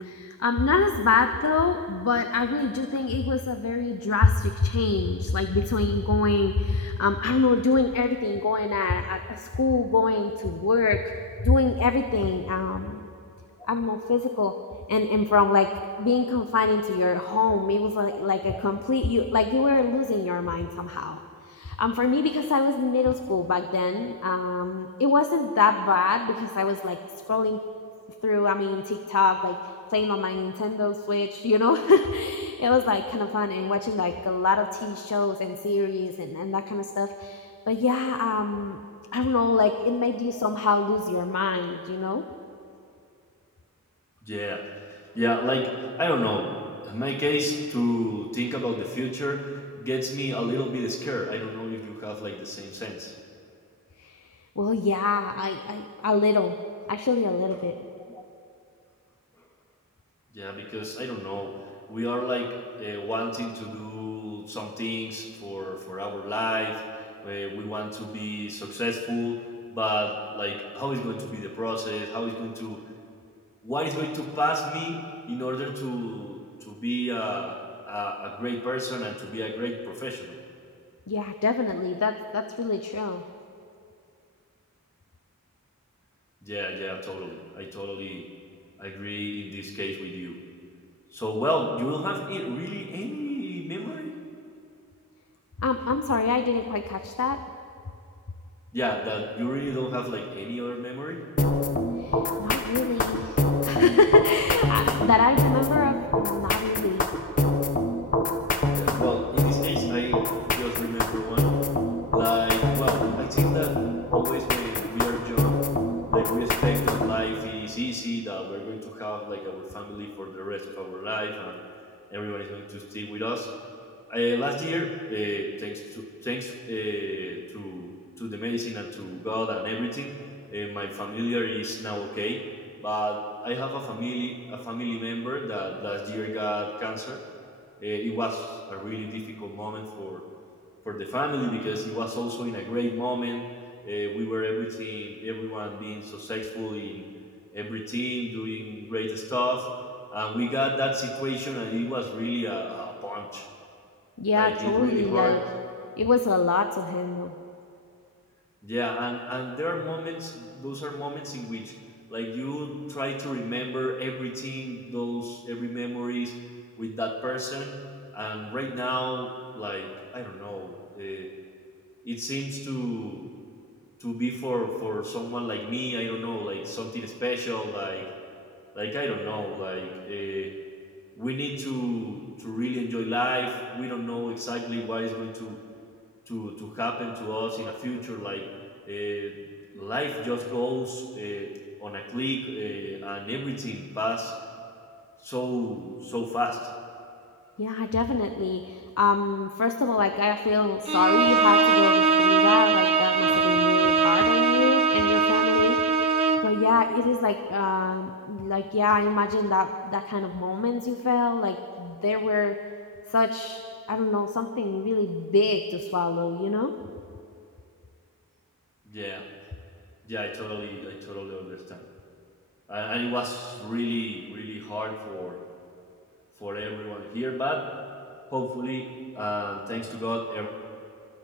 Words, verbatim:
Um, not as bad though, but I really do think it was a very drastic change, like between going, um, I don't know, doing everything, going at, at school, going to work, doing everything. Um, I don't know, physical, and and from like being confined into your home, it was like like a complete you like you were losing your mind somehow. Um, for me, because I was in middle school back then, um, it wasn't that bad because I was like scrolling through, I mean, TikTok, like playing on my Nintendo Switch, you know. It was like kind of fun and watching like a lot of T V shows and series and, and that kind of stuff. But yeah, um, I don't know, like it made you somehow lose your mind, you know? Yeah, yeah. Like I don't know. In my case, to think about the future gets me a little bit scared. I don't know if you have like the same sense. Well, yeah, I, I, a little, actually a little bit. Yeah, because I don't know. We are like uh, wanting to do some things for for our life. Uh, we want to be successful, but like, how is going to be the process? How is going to what is going to pass me in order to to be a, a, a great person and to be a great professional? Yeah, definitely. That's that's really true. Yeah, yeah, totally. I totally agree in this case with you. So, well, you will have i- really any memory? Um, I'm sorry, I didn't quite catch that. Yeah, that you really don't have like any other memory? Not really. Uh, that I remember of, not really. Yeah, well, in this case, I just remember one. Like, well, I think that always when we are young, like we expect that life is easy, that we're going to have like our family for the rest of our life, and everyone is going to stay with us. Uh, last year, uh, thanks to thanks uh, to to the medicine and to God and everything, uh, my familiar is now okay. But I have a family a family member that last year got cancer. Uh, it was a really difficult moment for for the family because it was also in a great moment. Uh, we were everything, everyone being successful in every team, doing great stuff, and we got that situation, and it was really a, a punch. Yeah, Like it really totally. Like, hurt. it was a lot to handle. Yeah, and and there are moments. Those are moments in which, like, you try to remember everything, those every memories with that person. And right now, like, I don't know, uh, it seems to to be for for someone like me. I don't know, like something special. Like like I don't know, like. Uh, we need to to really enjoy life. We don't know exactly what is going to to to happen to us in the future. Like uh, life just goes uh, on a click, uh, and everything pass so so fast. Yeah, definitely. Um, first of all, like I feel sorry you had to go through that. Like that must have been really hard on you and your family. But yeah, it is like um, like yeah, I imagine that that kind of moments you felt like there were such, I don't know, something really big to swallow. You know? Yeah, yeah, I totally I totally understand. And and it was really really hard for for everyone here, but hopefully, uh, thanks to God,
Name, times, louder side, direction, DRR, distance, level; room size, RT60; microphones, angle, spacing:
voice 1, 0.0-11.1 11.4-13.1 13.7-14.5 14.9-15.7 16.0-21.2 21.5-27.0 27.3-27.6 28.2-38.8 39.1-42.2 54.0-54.2 54.6-56.6 56.9-57.8 81.1-83.2 95.6-97.4 102.0-107.0 113.1-113.3 154.2-155.4 156.0-157.3 197.6-206.1 206.4-212.5 213.1-213.6 213.9-216.7, left 4 dB, 85° left, 9 dB, 0.9 m, -24 dB
voice 2, 44.2-46.5 46.8-53.1 58.1-58.2 60.3-72.8 73.6-75.0 75.3-77.6 77.9-80.4 86.4-88.3 88.8-90.4 91.1-94.1 98.7-101.3 108.6-111.5 112.1-113.8 114.1-115.6 116.1-121.6 122.1-123.5 124.1-127.9 128.2-130.2 130.5-132.4 132.8-137.2 137.8-140.2 140.8-143.5 143.8-147.0 147.5-149.7 150.1-153.5 154.3-155.4 158.6-161.7 162.1-166.3 166.8-167.8 168.1-171.3 172.0-173.3 174.0-178.1 178.7-180.5 181.2-185.6 186.3-188.5 188.8-189.4 189.7-191.5 191.8-194.3 195.2-196.7 203.3-203.4 218.9-219.2 220.0-221.8 222.7-225.4 226.4-227.7 228.3-228.9 229.1-230.5, equal, 10° left, 0 dB, 2.5 m, -31 dB
sound 1, 101.4-117.2, left 2 dB, 35° left, 1.4 m, -25 dB
Bowed string instrument, 200.9-206.5, right 4 dB, 25° right, 1.6 m, -21 dB
26.5 x 25.5 x 4.7 m, 2.5 s
head